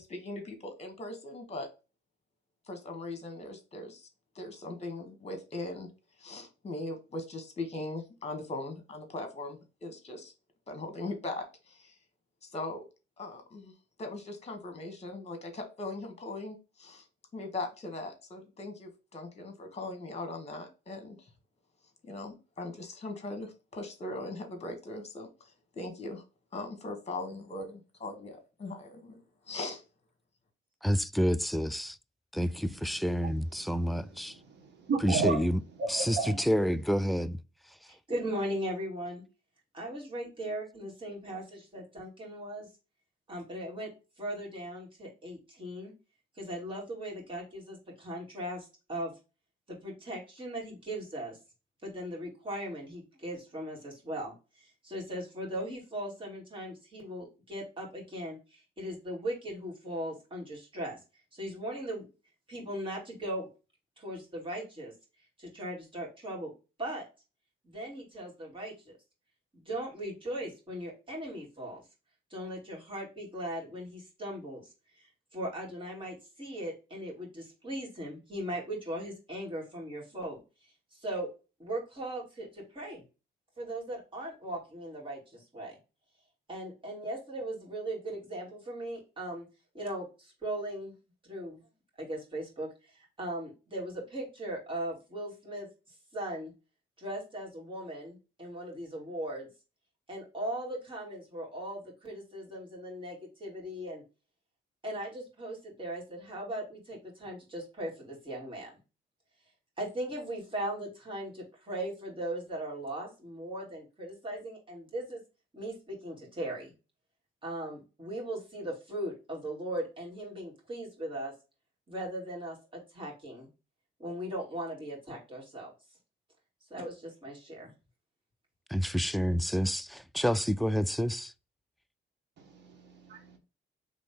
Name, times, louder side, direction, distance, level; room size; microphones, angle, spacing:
voice 1, 0.0-1.7 2.7-4.1 4.4-5.9 6.2-10.3 10.7-11.9 12.4-12.8 13.2-13.7 14.0-17.0 17.3-21.2 22.0-26.2 26.5-29.2 29.5-29.8, left 2 dB, 30° left, 1.9 m, -40 dB
voice 2, 30.8-32.0 32.3-34.4 35.0-35.6 35.9-37.4 128.7-131.3, equal, ahead, 0.3 m, -29 dB
voice 3, 34.5-35.4 35.8-36.4 132.4-133.4, right 4 dB, 60° right, 1.7 m, -33 dB
voice 4, 38.1-39.2 39.7-42.7 43.3-43.9 44.2-45.9 46.4-49.1 49.7-51.4 51.8-61.0 61.3-62.1 62.5-63.5 64.0-64.9 65.4-66.5 66.8-67.1 67.6-68.7 69.7-71.8 72.3-74.7 75.3-80.4 80.9-81.3 81.6-83.0 83.6-85.7 86.5-89.5 89.7-90.9 91.2-91.6 92.0-92.7 92.9-95.7 96.1-96.5 97.0-99.5 100.1-104.0 104.8-108.8 109.8-115.2 115.5-116.7 117.4-121.3 121.9-123.5 124.0-125.7 126.7-127.7, right 1 dB, 25° right, 2.8 m, -38 dB
4.0 x 3.5 x 3.7 m
cardioid pair, 90°, 20 cm